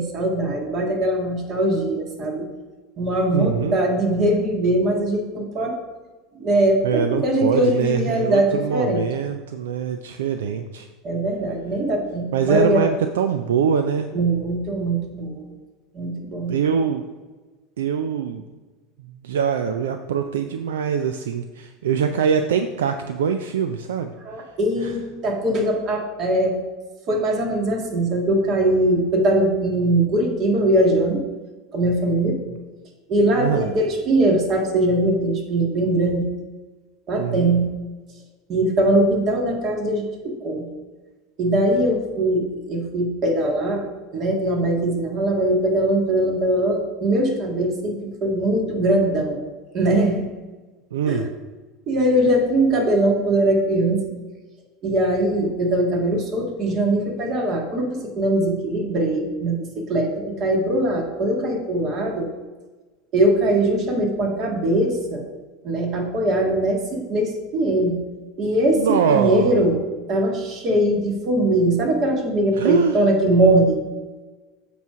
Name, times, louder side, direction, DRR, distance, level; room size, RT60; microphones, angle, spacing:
voice 1, 0.0-2.4 3.0-5.8 6.3-9.0 11.0-12.8 14.1-15.5 15.9-16.6 24.3-26.6 27.1-31.2 31.7-32.4 33.1-36.3 37.1-37.7 38.5-40.7 41.4-43.8 44.1-49.4 49.7-50.3 51.1-51.3 51.9-54.0 54.8-62.3 63.1-65.2 65.6-68.0 68.4-69.8 70.1-73.8, right 1 dB, 45° right, 1 dB, 1.7 m, -21 dB
voice 2, 3.3-3.8 6.8-10.9 12.3-14.1 16.5-17.1 17.8-18.5 19.0-24.1 24.8-24.9 32.4-32.5 33.4-33.7 37.2-37.5 50.9-51.3 68.8-69.6 72.6-73.0, right 7 dB, 80° right, 8 dB, 0.4 m, -23 dB
8.2 x 3.1 x 5.9 m, 1.3 s
hypercardioid pair, 85°, 0 cm